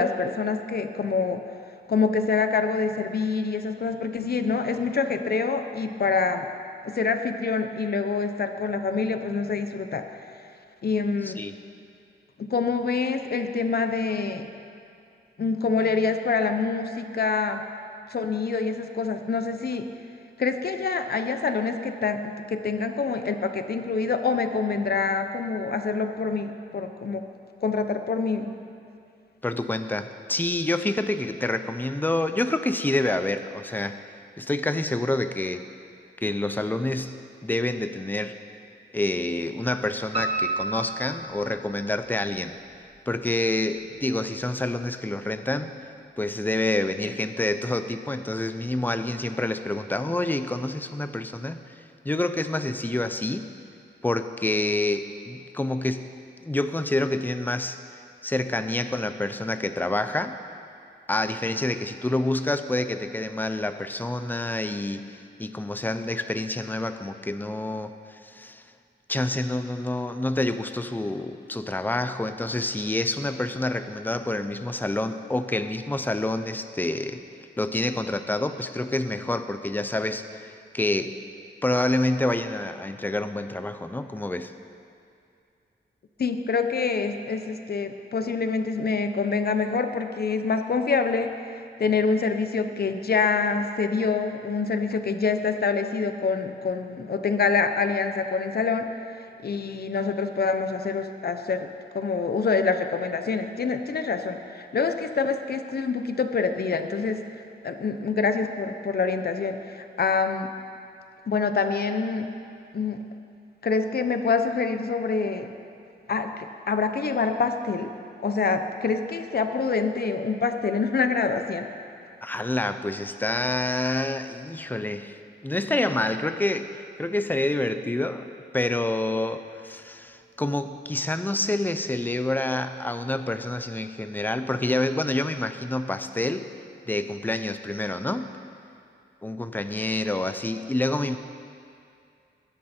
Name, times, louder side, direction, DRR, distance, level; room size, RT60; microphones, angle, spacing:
voice 1, 0.0-1.4 1.9-6.5 6.8-10.2 10.8-11.4 12.4-14.5 15.4-17.6 18.1-19.9 20.4-27.2 27.6-28.5 86.2-99.1 99.4-101.7 101.9-107.2 107.6-110.5 111.3-112.3 112.7-113.0 113.6-115.5 116.1-117.9 118.2-121.7, left 4 dB, 55° left, 8 dB, 0.8 m, -26 dB
voice 2, 11.2-11.6 29.4-34.0 34.4-35.6 36.2-38.4 38.9-42.6 43.1-45.7 46.2-53.5 54.0-57.8 58.2-60.4 61.1-68.6 69.1-77.2 77.6-81.2 81.6-84.5 122.2-128.3 128.5-136.5 136.9-138.3 139.2-141.2, left 2 dB, 10° left, 9 dB, 0.6 m, -28 dB
Piano, 40.1-42.1 42.5-43.3 43.7-43.8 44.2-44.3 44.6-44.7, right 2 dB, 30° right, 1.4 m, -30 dB
21.0 x 10.0 x 4.4 m, 2.5 s
wide cardioid pair, 130°, 19 cm